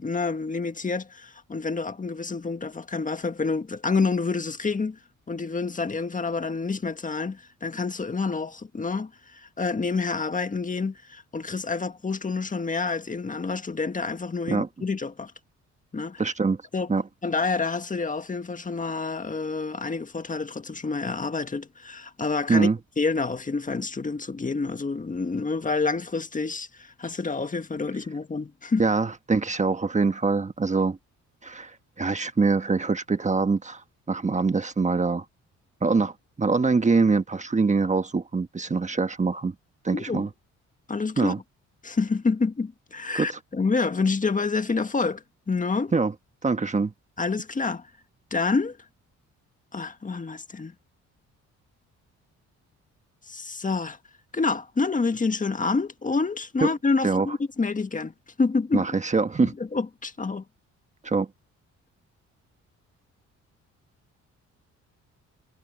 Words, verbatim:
ne, limitiert. Und wenn du ab einem gewissen Punkt einfach kein BAföG, wenn du, angenommen, du würdest es kriegen und die würden es dann irgendwann aber dann nicht mehr zahlen, dann kannst du immer noch, ne, äh, nebenher arbeiten gehen und kriegst einfach pro Stunde schon mehr als irgendein anderer Student, der einfach nur Ja, irgendeinen Job macht. Ne? das stimmt. So, Ja. von daher, da hast du dir auf jeden Fall schon mal äh, einige Vorteile trotzdem schon mal erarbeitet. Aber kann ich Mhm. empfehlen, da auf jeden Fall ins Studium zu gehen. Also, ne, weil langfristig hast du da auf jeden Fall deutlich mehr von. Ja, denke ich auch auf jeden Fall. Also, ja, ich würde mir vielleicht heute später Abend nach dem Abendessen mal da mal, on mal online gehen, mir ein paar Studiengänge raussuchen, ein bisschen Recherche machen, denke ich Jo, mal. alles klar. Ja, gut. Ja, wünsche ich dir dabei sehr viel Erfolg. Ne? Ja, danke schön. Alles klar. Dann, ah, wo haben wir es denn? So, genau. Ne, dann wünsche ich dir einen schönen Abend und ne, Jo, wenn du noch dir Fragen auch. hast, melde dich gern. Mache ich, ja. Jo, ciao. Ciao.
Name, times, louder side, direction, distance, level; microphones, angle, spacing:
voice 1, 0.0-5.0 5.3-15.3 15.9-16.2 16.7-16.9 17.2-22.7 23.0-28.8 39.9-40.3 40.9-41.3 41.8-45.9 47.2-47.9 48.3-48.8 49.7-50.7 53.3-54.0 54.3-58.1 58.4-58.9 59.4-60.4, left 4 dB, 25° left, 1.8 m, -28 dB
voice 2, 16.2-16.6 16.9-17.0 22.5-22.8 28.8-31.0 31.4-35.2 35.8-39.5 39.8-40.3 41.2-41.4 43.1-43.4 45.9-46.1 46.4-46.9 56.6-56.7 57.0-57.3 58.7-59.5 61.0-61.3, right 4 dB, 25° right, 1.3 m, -24 dB
cardioid pair, 90°, 30 cm